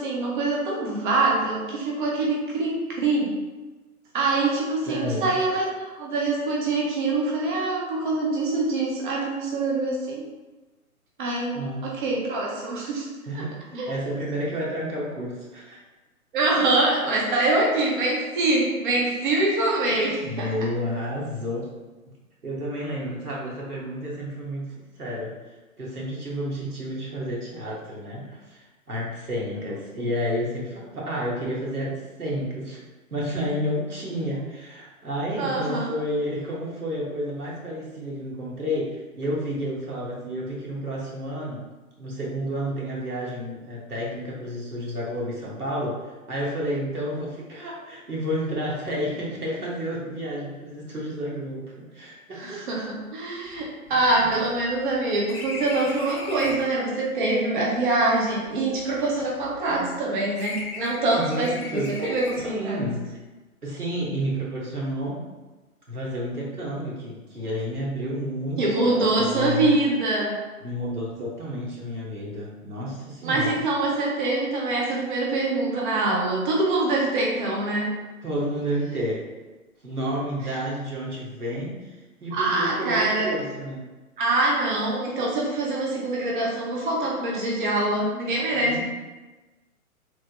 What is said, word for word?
Assim, uma coisa tão vaga que ficou aquele cri-cri. Aí, tipo assim, não Uhum. saía mais nada, eu respondia aquilo, falei: "Ah, por causa disso, disso". Aí a professora olhou assim, aí: Hum. "Ok, próximo". Essa é a primeira que vai trancar o curso. Aham, mas tá eu aqui, venci, venci e me formei. Boa, arrasou. Eu também lembro, sabe, dessa pergunta e eu sempre fui muito sincero, porque eu sempre tive o objetivo de fazer teatro, né, artes cênicas. E aí eu sempre falava: "Ah, eu queria fazer artes cênicas", mas aí não tinha. Aí, como Aham. foi como foi a coisa mais parecida que eu encontrei, e eu vi que eu falava assim, eu vi que no próximo ano, no segundo ano tem a viagem, eh, técnica para os estúdios da Globo em São Paulo, aí eu falei: "Então eu vou ficar e vou entrar até até fazer a viagem para os estúdios da Globo". Ah, pelo menos, amigo, funcionou para uma coisa, né, você teve a viagem e te proporciona contatos também, né. Não tantos, mas você Isso, teve alguns contatos. sim. Sim, e me proporcionou fazer o intercâmbio, que que aí me abriu Que muitas mudou a portas, sua né. vida. Mudou totalmente a minha vida. Nossa Mas senhora. então você teve também essa primeira pergunta na aula. Todo mundo deve ter então, né? Todo mundo deve ter. Nome, idade, de onde vem e por que Ah, escolheu o cara. curso, né. Ah, não. Então se eu for fazer uma segunda graduação, eu vou faltar o primeiro dia de aula. Ninguém merece.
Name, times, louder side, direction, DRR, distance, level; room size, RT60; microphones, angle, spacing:
voice 1, 0.0-3.3 4.1-5.7 6.0-10.3 11.2-13.1 13.3-13.4 13.8-13.9 16.3-20.5 35.4-35.9 52.3-62.8 68.6-70.4 73.2-77.9 82.3-83.3 84.2-88.8, right 2 dB, 35° right, -3 dB, 0.5 m, -24 dB
voice 2, 4.8-5.4 11.5-11.9 13.3-15.8 20.2-21.7 22.4-25.3 25.8-32.8 33.1-41.6 42.0-52.7 53.9-54.3 61.1-62.0 62.4-63.1 63.6-65.3 65.9-69.7 70.6-73.6 78.2-79.2 79.8-83.8 88.5-88.8, equal, 90° right, -5 dB, 1.1 m, -31 dB
sound 1, 52.6-52.7 53.0-53.1 53.5-56.8 57.6-60.0 60.3-62.7, left 4 dB, 80° left, 0.6 m, -40 dB
3.2 x 2.0 x 2.8 m, 1.2 s
figure-of-eight pair, 130°, 44 cm